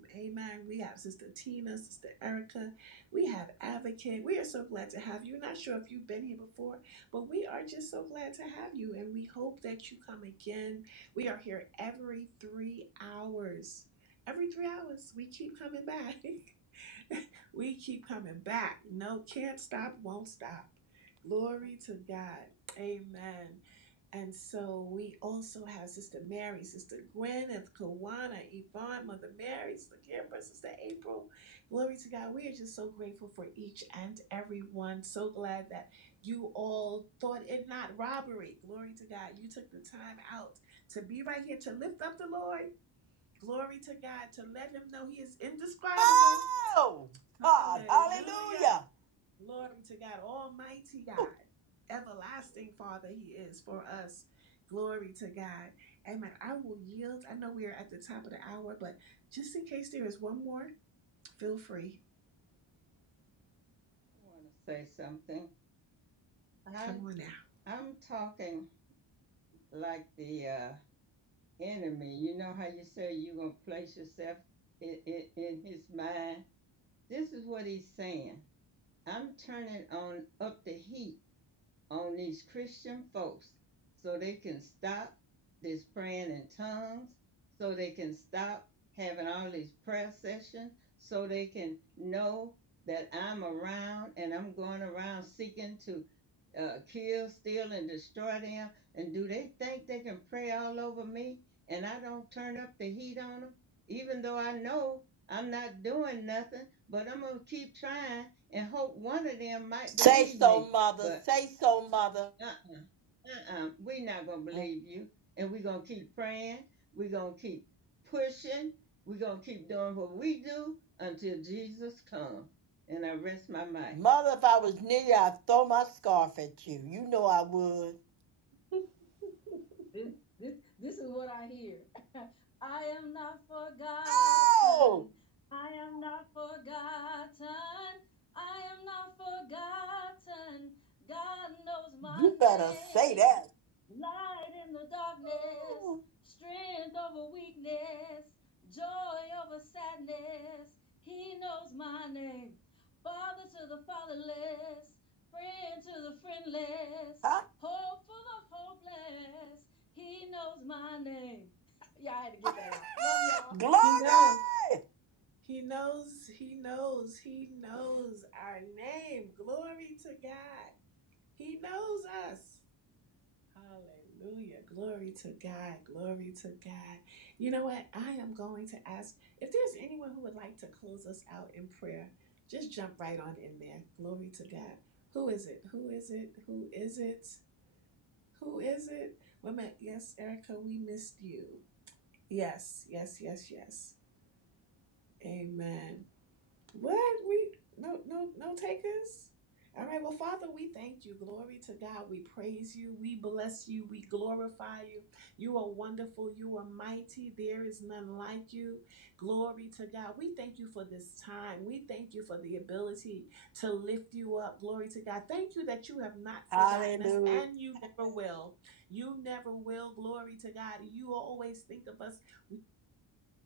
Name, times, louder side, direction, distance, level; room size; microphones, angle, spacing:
voice 1, 0.0-13.8 14.3-16.4 16.7-20.7 20.9-42.7 43.4-46.4 47.4-48.8 49.4-51.3 51.9-60.7 61.4-62.0 66.8-67.4 128.7-128.8 129.2-129.6 163.8-164.4 165.4-170.7 171.4-172.4 173.5-182.1 182.5-184.7 185.1-187.4 188.4-191.6 192.3-193.9 195.2-196.0 196.7-197.5 197.8-199.2 199.7-222.6, right 5 dB, 80° right, 1.3 m, -40 dB
voice 2, 46.0-47.1 47.4-48.8 51.2-51.3 110.0-112.3 114.5-114.7 124.0-128.0 134.1-135.0 142.2-143.5 145.3-146.0 157.2-157.4 162.8-164.8 216.5-217.4, right 10 dB, 60° right, 0.7 m, -26 dB
voice 3, 64.2-65.5 66.7-67.0 67.7-68.7 69.7-70.8 71.6-74.4 74.8-76.4 77.1-78.4 79.1-81.2 81.9-83.5 84.0-85.1 85.6-87.1 87.6-88.6 88.9-90.7 91.0-92.5 92.9-96.0 96.5-101.4 101.7-103.5 103.9-105.0 105.3-110.6 111.0-111.2 112.4-112.9 113.2-115.1 115.4-116.7 116.9-117.6 118.0-118.7 119.1-122.5 122.9-124.0, right 4 dB, 25° right, 0.6 m, -40 dB
voice 4, 130.4-132.3 132.6-135.1 135.5-138.0 138.3-143.2 143.9-145.9 146.2-148.2 148.6-150.7 151.0-152.6 153.0-154.9 155.3-157.2 157.6-159.6 160.0-161.5 162.0-163.6, left 2 dB, 10° left, 1.2 m, -43 dB
7.1 x 5.3 x 2.5 m
cardioid pair, 120°, 47 cm